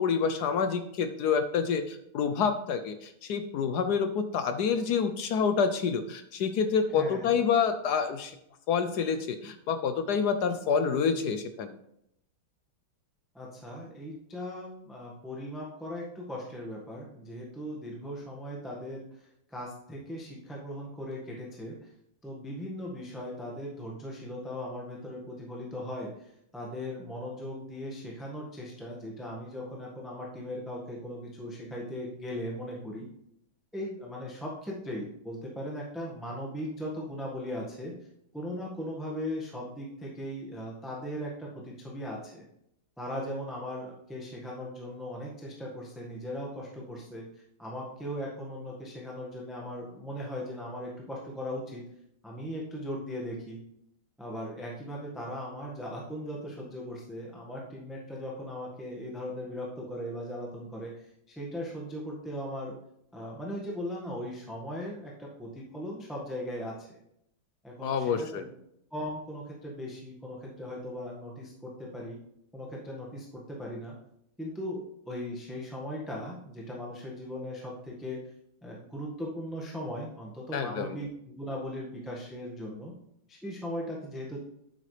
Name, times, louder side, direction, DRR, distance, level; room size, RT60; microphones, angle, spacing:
voice 1, 0.0-8.4 8.7-11.7 67.8-68.4 80.5-81.0, left 6 dB, 70° left, 9 dB, 1.0 m, -28 dB
voice 2, 6.9-7.3 13.3-21.9 22.2-33.0 33.7-37.9 38.3-42.4 43.0-47.2 47.6-51.8 52.2-53.6 54.2-62.7 63.1-67.0 67.6-68.5 68.9-72.2 72.5-73.9 74.4-78.3 78.6-82.9 83.3-84.4, equal, ahead, -3 dB, 1.3 m, -38 dB
9.1 x 8.4 x 3.3 m, 0.76 s
omnidirectional pair, 2.2 m